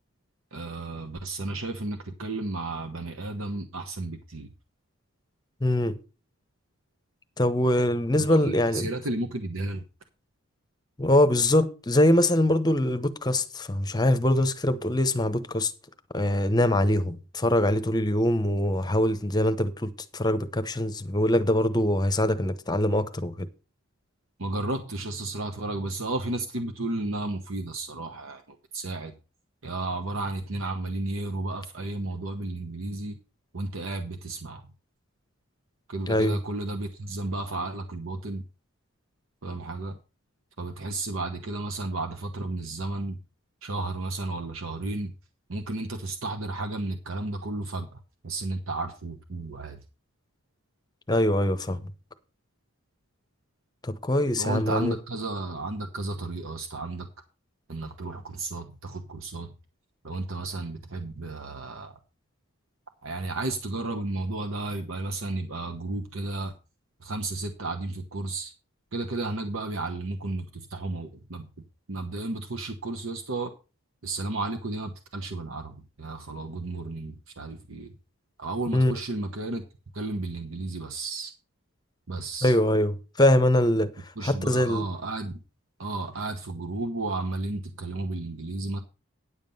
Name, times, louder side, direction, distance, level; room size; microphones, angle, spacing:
voice 1, 0.5-4.5 8.2-9.8 24.4-29.2 29.6-33.2 33.5-34.6 35.9-38.4 39.4-40.0 40.6-43.2 43.6-45.1 45.5-49.8 54.4-57.1 57.7-59.5 60.0-61.9 63.0-66.5 67.0-68.5 68.9-71.5 71.9-73.5 74.0-77.9 78.4-79.6 79.9-81.3 82.1-82.6 84.2-85.4 85.8-88.8, right 2 dB, 80° right, 1.1 m, -33 dB
voice 2, 5.6-5.9 7.4-8.9 11.0-15.7 16.1-23.5 36.1-36.4 51.1-51.8 53.8-55.0 78.7-78.9 82.4-82.9 83.2-83.9 84.2-84.8, left 1 dB, 20° left, 0.8 m, -23 dB
10.0 x 7.4 x 5.4 m
head